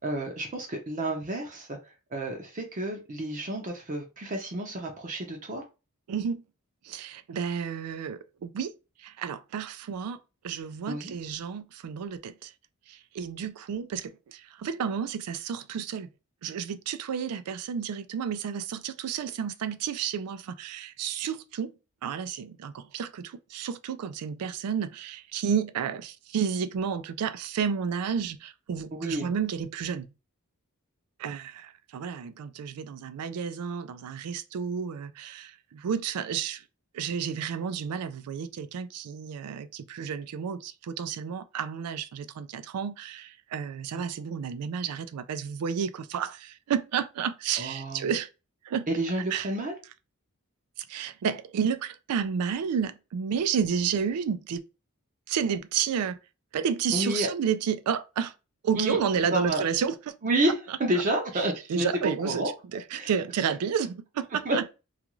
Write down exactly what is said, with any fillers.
Heu, je pense que l'inverse, heu, fait que les gens doivent, heu, plus facilement se rapprocher de toi? Mmh mh. Bah, heu, oui. Alors parfois, je vois que Oui. les gens font une drôle de tête et du coup parce qu'en fait, par moments, c'est que ça sort tout seul. Je je vais tutoyer la personne directement, mais ça va sortir tout seul, c'est instinctif chez moi. Enfin, surtout, alors là, c'est encore pire que tout, surtout quand c'est une personne qui, heu, physiquement, en tout cas, fait mon âge ou v que je vois Oui. même qu'elle est plus jeune. Heu, enfin voilà, quand je vais dans un magasin, dans un resto, heu, ou autre, enfin, je j'ai j'ai vraiment du mal à vous voyer quelqu'un qui, heu, qui est plus jeune que moi ou qui potentiellement a mon âge. Enfin, j'ai trente-quatre ans, heu, ça va, c'est bon, on a le même âge, arrête, on va pas se vouvoyer, quoi, enfin. Tu Oh, et les gens, ils le prennent mal? Bah, ils le prennent pas mal, mais j'ai déjà eu des tu sais, des petits, heu, pas des petits Oui. sursauts, mais des petits: «Oh, OK, on Mmh, en est là dans ça notre va. relation?» Oui, déjà? Je Déjà? n'étais Bah, pas au écoute, tu courant. tu es tu es rapide.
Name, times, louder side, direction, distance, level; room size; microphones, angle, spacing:
voice 1, 0.0-1.8 2.1-5.6 10.9-11.1 28.9-29.3 47.6-48.1 48.9-49.7 56.9-57.3 58.8-59.0 59.3-59.6 60.2-60.5 60.8-61.9 62.2-62.5 62.9-63.1 64.5-64.6, right 1 dB, 35° right, 0.6 m, -30 dB
voice 2, 6.1-6.4 6.8-8.7 9.0-12.5 12.9-16.1 16.4-21.7 22.0-30.1 31.2-36.6 36.9-48.3 48.6-48.9 49.3-49.5 50.8-54.6 55.3-56.2 56.5-58.3 58.6-60.1 60.7-60.8 61.4-62.4 62.7-64.7, right 7 dB, 90° right, 0.3 m, -31 dB
2.4 x 2.3 x 2.9 m
head